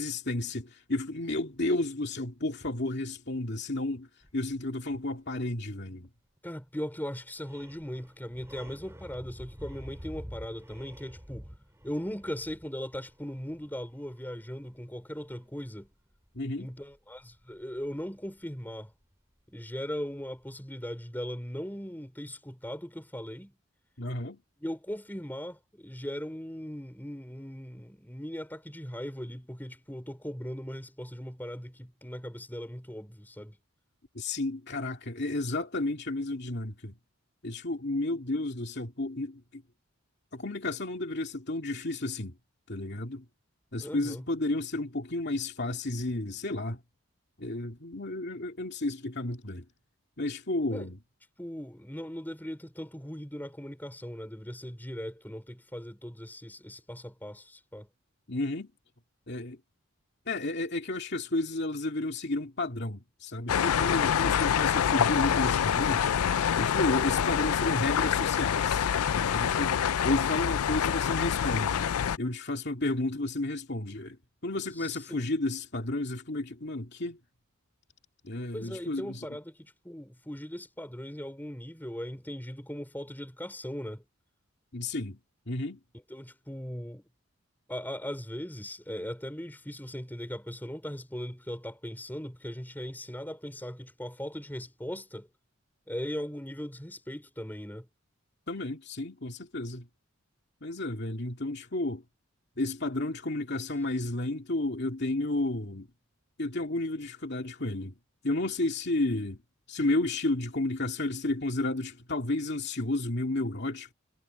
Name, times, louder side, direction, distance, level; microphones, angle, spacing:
voice 1, 0.0-4.1 4.3-6.1 16.3-16.7 24.0-24.4 34.1-37.0 37.4-39.6 40.3-42.4 42.7-43.2 43.7-46.8 47.4-49.6 50.2-51.0 58.3-58.7 59.3-59.6 60.3-66.1 66.6-68.9 69.1-71.9 72.2-74.2 74.4-77.2 78.2-79.2 84.7-85.2 85.5-85.8 98.5-99.9 100.6-102.0 102.6-105.9 106.4-108.0 108.2-109.4 109.7-113.9, left 2 dB, 50° left, 2.6 m, -32 dB
sound 1, 4.2-5.5 6.0-6.1 6.4-6.5 7.2-18.7 19.0-19.1, equal, 10° right, 7.1 m, -49 dB
voice 2, 6.4-11.5 11.8-15.9 16.6-18.9 19.5-23.6 24.6-33.6 43.8-44.2 50.7-50.9 51.4-57.9 74.8-75.3 78.5-84.0 86.1-87.0 87.7-95.3 95.9-97.9, equal, 10° left, 4.3 m, -39 dB
sound 2, 63.5-72.2, left 8 dB, 85° left, 0.4 m, -26 dB
head